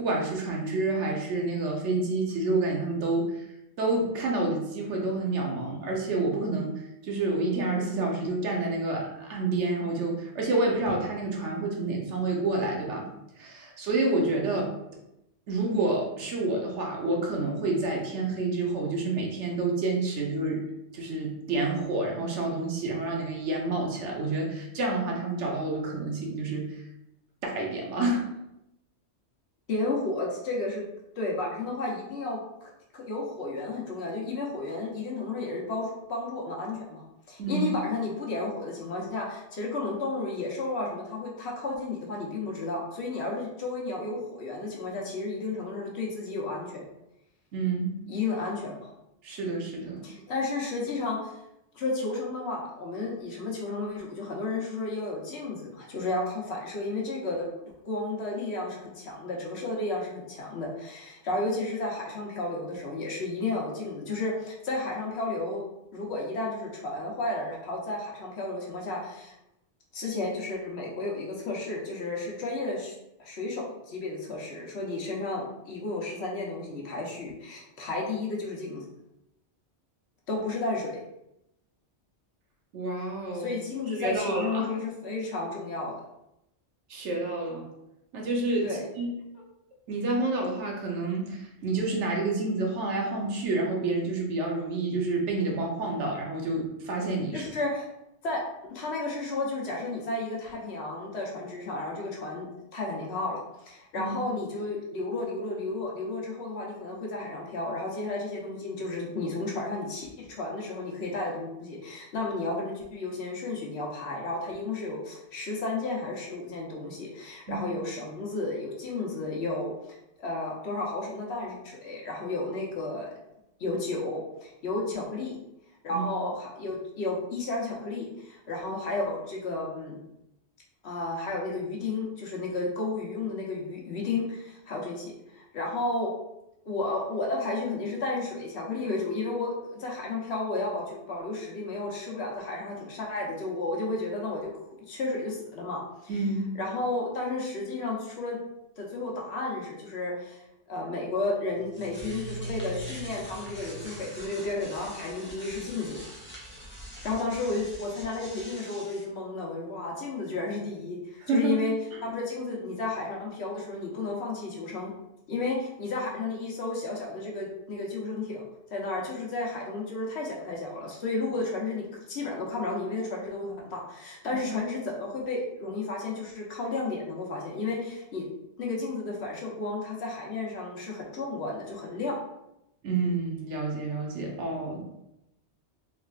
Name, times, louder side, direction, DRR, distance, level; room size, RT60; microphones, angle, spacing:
voice 1, 0.0-3.5 3.8-6.7 7.0-13.0 13.4-14.7 15.5-20.6 20.9-26.8 27.4-28.3 37.4-37.7 47.5-48.0 49.2-50.0 82.7-83.6 84.0-84.6 86.9-87.6 88.1-89.1 89.9-97.4 103.9-104.1 117.5-117.7 125.9-126.0 146.1-146.5 161.3-161.5 174.3-174.4 182.8-184.8, right 2 dB, 75° right, 0 dB, 1.1 m, -29 dB
voice 2, 29.7-30.8 31.2-46.8 48.1-48.9 50.0-51.4 51.7-57.5 57.8-65.6 65.9-69.3 69.9-78.8 80.3-81.0 83.3-85.9 88.6-88.8 97.3-97.9 98.2-119.7 120.2-123.1 123.6-125.4 125.8-130.0 130.8-136.1 136.6-144.5 144.9-146.2 146.6-148.4 148.8-150.4 150.7-156.0 157.0-161.7 162.0-164.9 165.3-168.4 168.7-178.3 178.6-182.2, left 2 dB, 65° left, -2 dB, 1.0 m, -32 dB
sound 1, 151.5-159.0, equal, 10° left, 0.6 m, -42 dB
3.4 x 3.2 x 2.4 m, 0.85 s
omnidirectional pair, 1.2 m